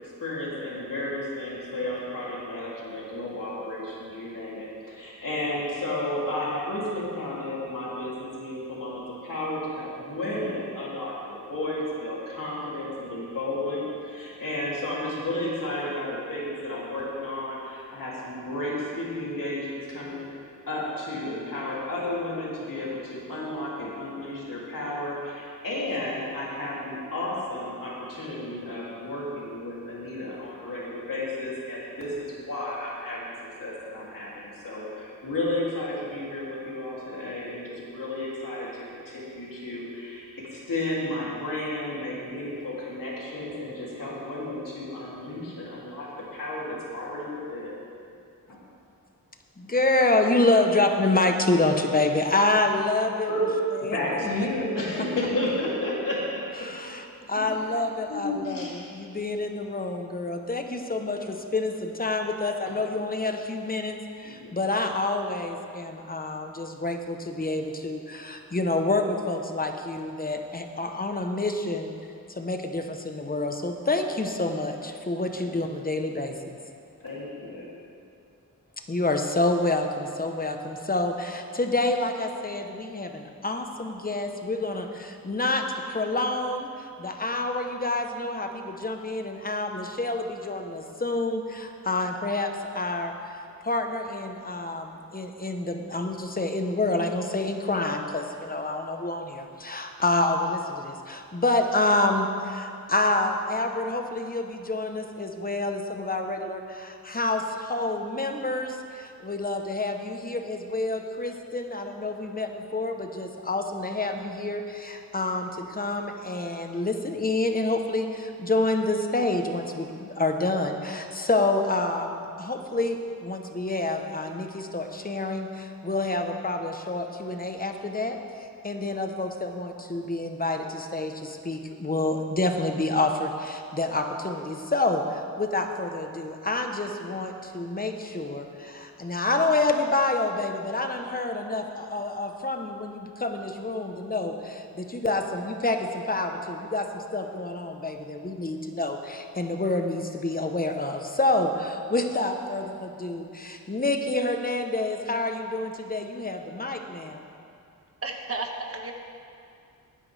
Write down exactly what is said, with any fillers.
experiencing various things, sales, project management, global operations, you name it. And so I had recently founded my business, Meaningful Moments of Power, to help women unlock their voice, build confidence, and lead boldly. And so I'm just really excited about the things that I'm working on. I have some great speaking engagements coming up to empower other women to be able to unlock and unleash their power. And I have the awesome opportunity of working with Anita on a regular basis, and this is why I'm having the success that I'm having. So really excited to be here with you all today, and just really excited to continue to extend my brand, make meaningful connections, and just help women to unleash and unlock the power that's already within them. Girl, you love dropping the mic too, don't you, baby? I love it. Back to you. I love it. I love it. You being in the room, girl. Thank you so much for spending some time with us. I know you only had a few minutes, but I always am um, just grateful to be able to, you know, work with folks like you that are on a mission to make a difference in the world. So thank you so much for what you do on a daily basis. You are so welcome, so welcome. So today, like I said, we have an awesome guest. We're going to not prolong the hour. You guys know how people jump in and out. Michelle will be joining us soon. Uh, and perhaps our partner in um, in, in the, I'm going to say in the world, I ain't going to say in crime, because, you know, I don't know who on here uh, will listen to this. But um, uh, Albert, hopefully you'll be joining us as well as some of our regular household members. We love to have you here as well, Kristen. I don't know if we've met before, but just awesome to have you here um, to come and listen in and hopefully join the stage once we are done. So uh, hopefully once we have uh, Nikki start sharing, we'll have a, probably a short Q and A after that. And then other folks that want to be invited to stage to speak will definitely be offered that opportunity. So without further ado, I just want to make sure. Now, I don't have your bio, baby, but I done heard enough uh, uh, from you when you come in this room to know that you got some, you packing some power too. You got some stuff going on, baby, that we need to know and the world needs to be aware of. So, without further ado, Nikki Hernandez, how are you doing today? You have the mic now.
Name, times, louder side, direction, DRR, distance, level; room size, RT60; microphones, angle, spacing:
voice 1, 0.0-20.3 20.7-33.3 33.6-47.8 48.5-48.6 53.3-56.7 57.4-57.7 58.1-58.8 62.7-62.8 64.2-64.5 75.4-75.6 77.0-77.7, left 1 dB, 75° left, -6 dB, 3.1 m, -32 dB
voice 2, 49.6-53.3 53.7-54.2 56.6-71.9 72.4-76.4 78.9-93.4 93.6-128.2 128.6-157.3, left 2 dB, 25° left, 4 dB, 1.1 m, -28 dB
voice 3, 158.0-158.9, right 3 dB, 45° right, 3 dB, 1.3 m, -32 dB
18.5 x 9.8 x 3.5 m, 2.5 s
wide cardioid pair, 80°, 33 cm